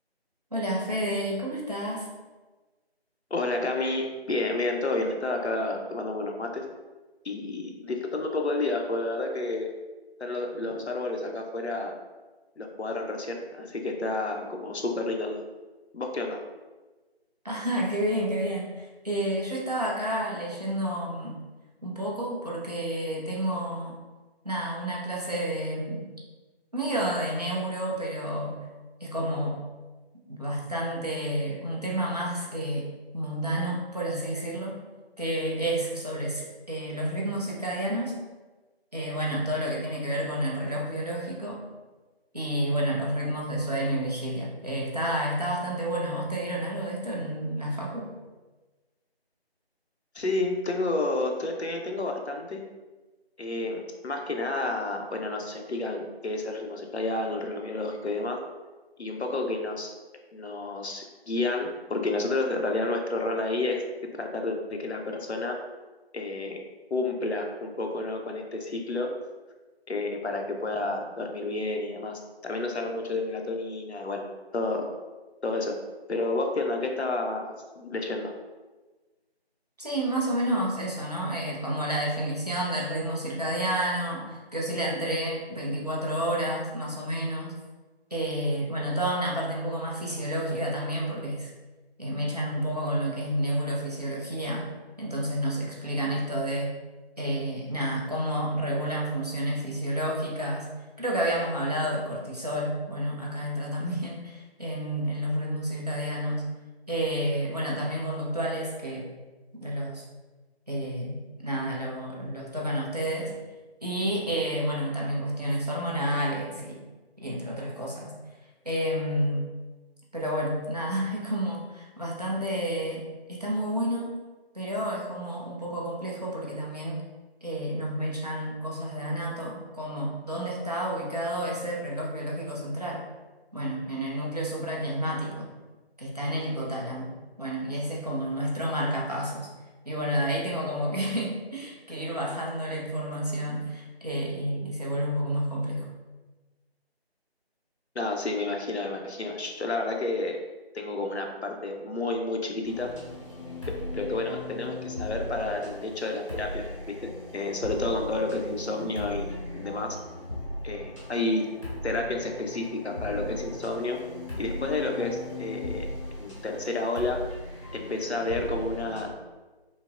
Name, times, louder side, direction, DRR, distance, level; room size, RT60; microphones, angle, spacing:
voice 1, 0.5-2.1 17.4-21.4 21.8-24.0 24.4-26.1 26.7-28.6 29.0-29.6 30.3-32.9 33.1-34.8 35.2-38.1 38.9-41.6 42.3-48.1 79.8-87.6 88.1-91.5 92.0-94.7 95.0-96.7 97.2-100.7 101.0-106.4 106.9-109.1 109.5-110.0 110.7-113.3 113.8-116.8 117.2-118.1 118.6-119.5 120.1-124.1 124.5-127.0 127.4-133.0 133.5-135.5 136.0-139.5 139.8-145.9, right 1 dB, 40° right, -3 dB, 0.6 m, -30 dB
voice 2, 3.3-6.6 7.2-9.7 10.2-12.0 12.6-15.4 15.9-16.4 50.1-52.6 53.4-58.4 59.0-59.9 60.3-63.8 64.2-65.6 66.1-66.6 66.9-69.1 69.9-74.3 74.5-74.9 75.4-75.8 76.1-78.3 148.0-150.4 150.7-152.9 153.9-160.0 160.6-161.5 161.8-164.0 164.4-165.9 166.2-167.2 167.7-169.1, left 2 dB, 85° left, 2 dB, 0.7 m, -30 dB
sound 1, 152.6-169.0, left 1 dB, 30° left, 0.7 m, -37 dB
5.2 x 2.0 x 2.4 m, 1.2 s
figure-of-eight pair, 165°, 32 cm